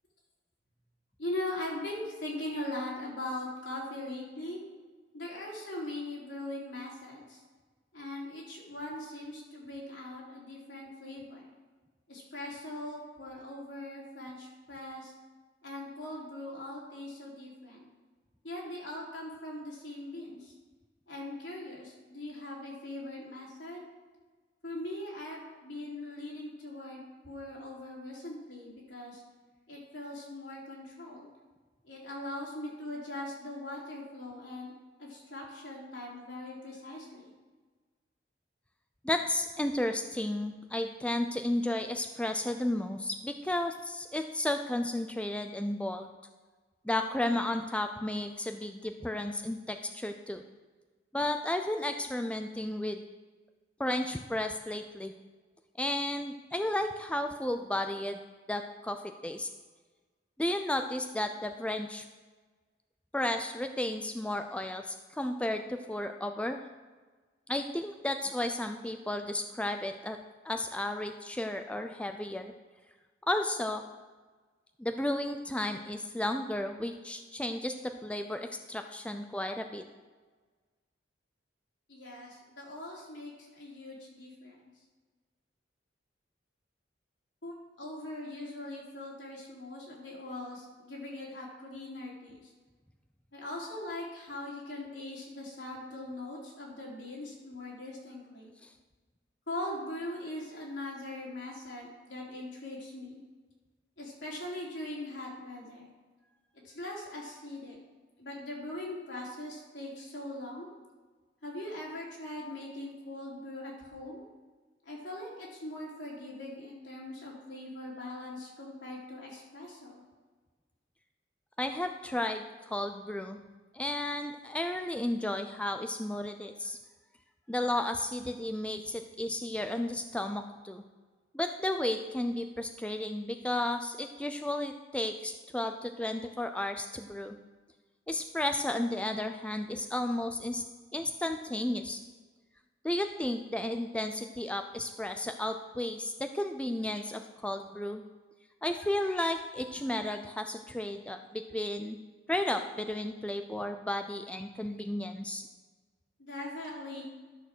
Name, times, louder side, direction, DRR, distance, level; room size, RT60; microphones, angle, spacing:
voice 1, 1.2-4.6 5.1-7.4 7.9-11.5 12.1-15.1 15.6-17.9 18.4-20.5 21.1-23.8 24.6-29.2 29.7-31.3 31.8-34.7 35.0-37.3 81.9-84.7 87.4-92.5 93.3-98.5 99.5-103.2 104.0-105.9 106.6-107.8 108.2-110.7 111.4-114.2 114.8-120.0 156.2-157.0, left 1 dB, 75° left, -4 dB, 3.5 m, -41 dB
voice 2, 39.0-46.1 46.8-50.4 51.1-53.0 53.8-55.1 55.8-58.2 58.5-59.5 60.4-62.0 63.1-66.6 67.5-70.2 70.4-72.5 73.3-73.8 74.8-79.8 98.6-98.7 121.6-123.4 123.7-126.8 127.5-130.8 131.3-137.4 138.1-140.6 140.9-142.0 142.8-148.0 148.6-152.0 152.3-155.5, left 1 dB, 5° left, 5 dB, 0.5 m, -33 dB
12.5 x 6.7 x 6.2 m, 1.3 s
head